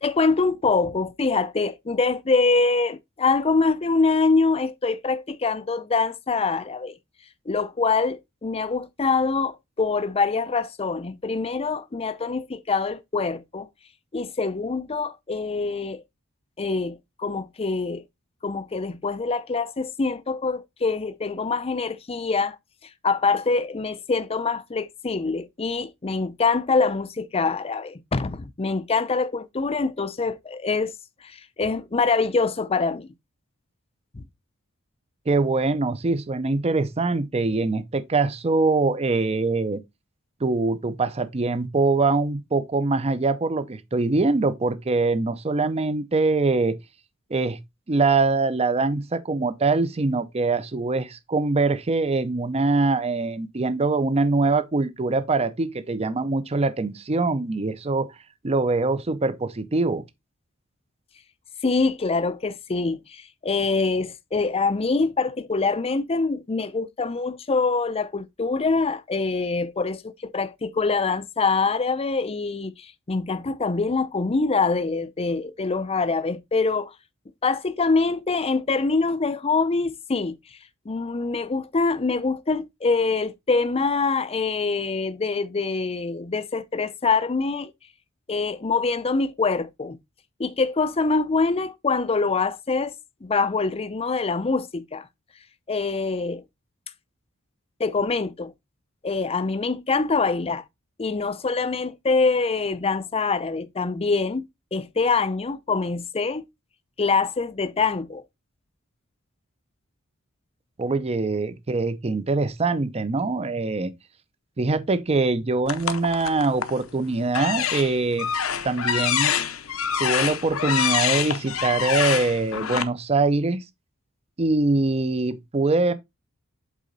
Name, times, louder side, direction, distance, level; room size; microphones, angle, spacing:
voice 1, 0.0-6.9 7.5-13.7 14.1-16.0 16.6-18.0 18.4-22.6 23.0-30.9 31.2-33.1 34.1-34.2 61.6-76.9 77.4-80.3 80.9-87.7 88.3-90.0 90.4-92.9 93.2-95.1 95.7-96.4 97.8-98.5 99.0-100.6 101.0-104.5 104.7-106.4 107.0-108.2, left 4 dB, 30° left, 0.5 m, -24 dB
voice 2, 35.3-39.8 40.4-46.8 47.3-47.6 47.9-58.1 58.4-60.0 110.8-113.9 114.6-118.3 118.6-119.3 120.0-123.6 124.4-125.9, right 3 dB, 30° right, 0.6 m, -23 dB
sound 1, 115.7-116.8 117.3-122.8, left 8 dB, 70° left, 0.8 m, -25 dB
8.3 x 3.8 x 3.9 m
head